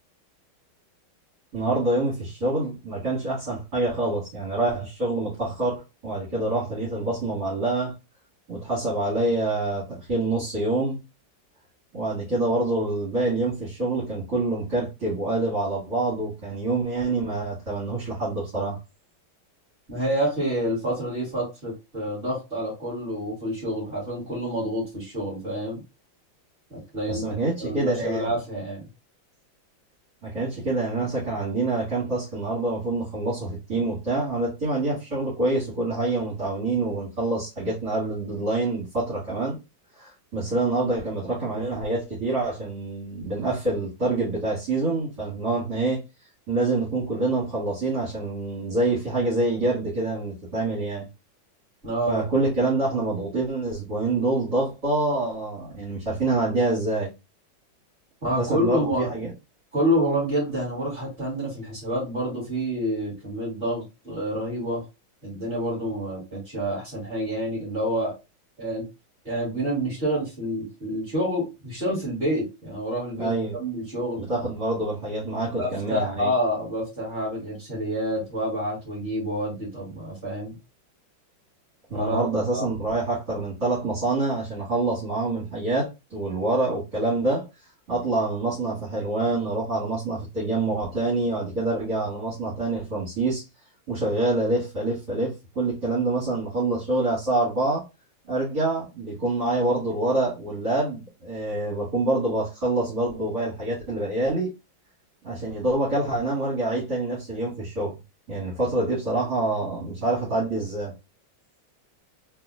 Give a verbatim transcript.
النهارده يومي في الشغل ما كانش احسن حاجه خالص، يعني رايح الشغل متاخر وبعد كده رحت لقيت البصمه معلقه واتحسب عليا تاخير نص يوم. وبعد كده برضه باقي اليوم في الشغل كان كله مكركب وقالب على بعض، وكان يوم يعني ما اتمنهوش لحد بصراحه. ما هي يا أخي الفترة دي فترة ضغط على كله، وفي الشغل حرفيا كله مضغوط في الشغل، فاهم؟ هتلاقي بس ما إنك كانتش كده ماشية يعني بالعافية يعني. ما كانتش كده يعني مثلا كان عندنا كام تاسك النهارده المفروض نخلصه في التيم وبتاع، على التيم عندنا في الشغل كويس وكل حاجه ومتعاونين وبنخلص حاجاتنا قبل الديدلاين بفتره كمان. بس لا النهارده كان متراكم علينا حاجات كتيرة عشان بنقفل التارجت بتاع السيزون، فاللي احنا ايه لازم نكون كلنا مخلصين عشان زي في حاجة زي جرد كده بتتعمل يعني. اه، فكل الكلام ده احنا مضغوطين الاسبوعين دول ضغطة، يعني مش عارفين هنعديها ازاي. ما اساسا كله برضه في هو حاجات. كله والله بجد. أنا برضه حتى عندنا في الحسابات برضه في كمية ضغط رهيبة. الدنيا برضه ما كانتش أحسن حاجة يعني، اللي هو يعني يعني بقينا بنشتغل في ال- في الشغل، بنشتغل في البيت يعني، بروح البيت ايوه، بكمل الشغل. بتاخد برضه بالحاجات معاك وتكملها بفتح عادي. اه بفتح اعمل ارساليات وابعت واجيب واودي، طب ما فاهم. انا النهارده اساسا اه رايح اكتر من ثلاث مصانع عشان اخلص معاهم الحاجات والورق والكلام ده. اطلع من مصنع في حلوان اروح على مصنع في التجمع تاني، وبعد كده ارجع على مصنع تاني في رمسيس، وشغال الف الف الف كل الكلام ده. مثلا بخلص شغلي على الساعة أربعة، ارجع بيكون معايا برضه الورق واللاب، أه بكون برضه بخلص برضه باقي الحاجات اللي باقيالي عشان يدوبك الحق انام وارجع اعيد تاني نفس اليوم في الشغل. يعني الفترة دي بصراحة مش عارف اتعدي ازاي.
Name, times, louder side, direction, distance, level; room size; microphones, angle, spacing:
voice 1, 1.5-7.9 8.5-11.0 11.9-18.8 27.1-28.3 30.2-39.6 40.0-46.0 46.5-51.1 52.1-57.1 58.3-59.3 73.2-73.6 74.2-76.3 81.9-87.5 87.9-93.4 93.9-97.8 98.3-104.5 105.2-108.0 108.3-110.9, right 2 dB, 55° right, 2.7 m, -26 dB
voice 2, 19.9-25.8 26.7-28.9 51.8-52.2 58.2-59.1 59.7-64.8 65.2-68.1 68.6-68.8 69.2-74.2 75.6-80.6 81.9-82.7, equal, 30° right, 2.8 m, -28 dB
4.6 x 2.9 x 2.4 m
omnidirectional pair, 2.2 m